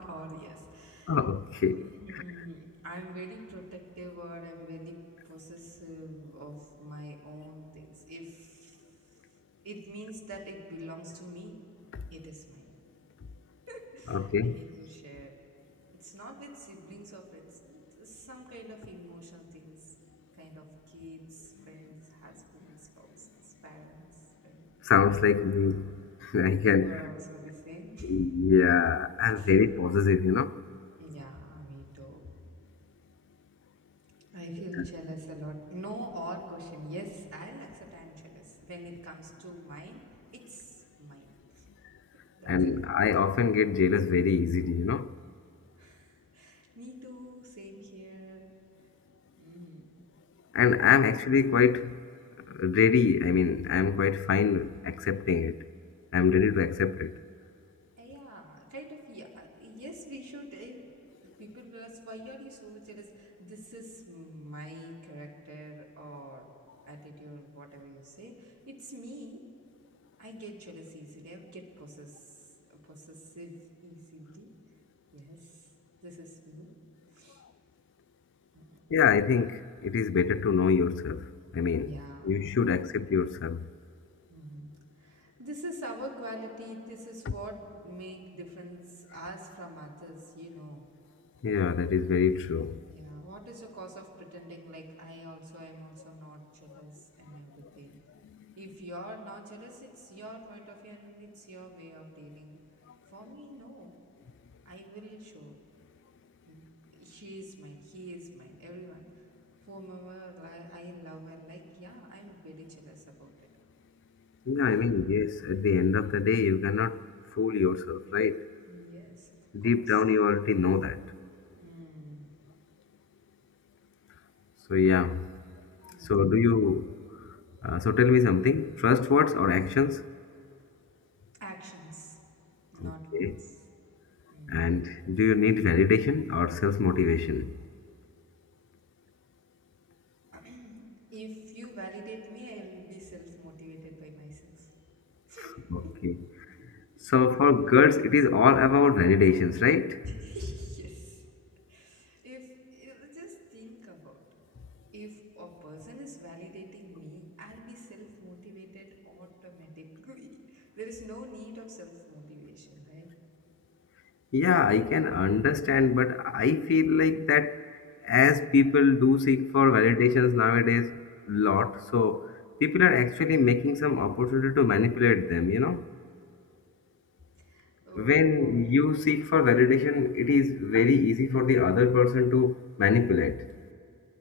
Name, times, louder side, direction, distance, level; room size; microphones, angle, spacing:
voice 1, 0.0-1.2 1.8-8.8 9.6-11.6 12.1-12.7 13.7-15.3 16.0-19.8 20.3-23.1 23.6-24.1 24.4-24.7 26.7-28.2 29.3-29.5 31.0-32.3 34.3-40.0 40.3-41.6 42.4-42.7 45.8-48.4 49.4-49.9 58.0-60.9 61.4-66.4 66.8-69.4 70.2-72.2 72.7-73.6 73.8-74.5 75.1-75.7 76.0-76.7 77.1-77.4 78.5-79.0 81.8-82.9 84.3-90.8 92.8-98.0 98.6-102.6 103.1-104.0 104.6-105.5 106.5-106.6 107.0-109.1 109.6-113.3 114.6-115.1 118.7-119.3 119.6-119.8 121.6-122.3 125.8-126.4 131.4-132.2 132.7-133.5 134.3-134.9 140.3-140.8 141.1-144.7 145.3-145.5 145.8-146.0 150.0-151.2 151.7-154.2 154.9-163.1 177.4-178.6, equal, 90° right, 2.6 m, -45 dB
voice 2, 1.1-1.9 14.1-14.6 24.9-25.8 26.2-27.0 28.0-30.5 42.5-45.1 50.5-51.9 52.5-55.6 56.1-57.1 78.9-81.2 81.5-81.9 82.2-83.6 91.4-92.7 114.5-117.0 117.4-118.4 119.5-121.0 124.7-125.2 126.1-126.9 127.6-130.0 132.8-133.3 134.5-137.5 145.7-146.1 147.1-150.0 164.3-167.6 168.0-170.9 171.3-172.2 172.6-175.8 178.0-183.4, left 6 dB, 55° left, 0.4 m, -24 dB
28.5 x 21.5 x 4.7 m
head